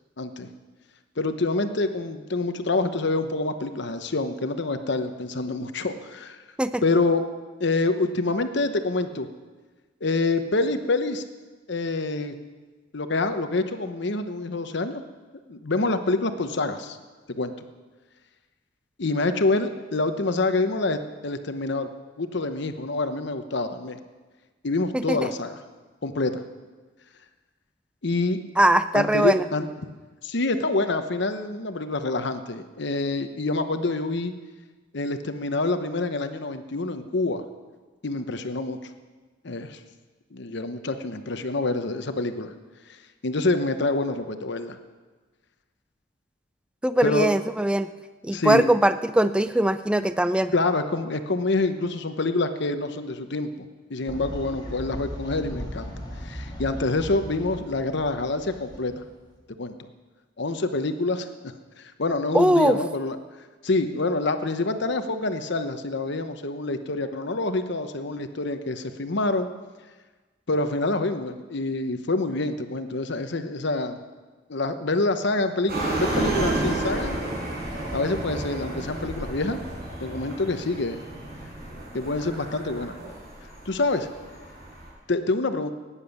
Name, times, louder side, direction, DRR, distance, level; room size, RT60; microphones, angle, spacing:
voice 1, 0.2-0.5 1.2-6.4 6.8-7.3 7.6-9.3 10.0-11.2 11.7-12.3 12.9-15.0 15.5-17.0 17.3-17.5 19.0-21.9 22.2-24.0 24.6-25.6 26.0-26.4 28.0-28.4 28.9-29.7 30.2-34.3 34.9-37.4 38.0-38.9 39.4-39.8 40.3-42.5 42.9-44.8 47.0-47.3 48.3-48.7 50.5-55.9 56.2-59.0 59.6-59.9 60.4-61.3 61.8-63.2 63.6-69.5 70.5-74.0 74.5-77.2 77.9-79.6 80.0-81.0 81.9-82.9 83.6-84.1 85.1-85.7, left 2 dB, 65° left, 9 dB, 0.9 m, -26 dB
voice 2, 24.9-25.3 28.6-29.4 46.8-47.9 48.2-50.5 62.3-62.7, right 1 dB, 5° right, 12 dB, 0.4 m, -21 dB
Fowl, 54.1-59.3, equal, 25° left, 3.1 m, -38 dB
sound 1, 75.7-84.9, right 2 dB, 55° right, 5.7 m, -31 dB
17.0 x 9.9 x 7.1 m, 1.3 s
head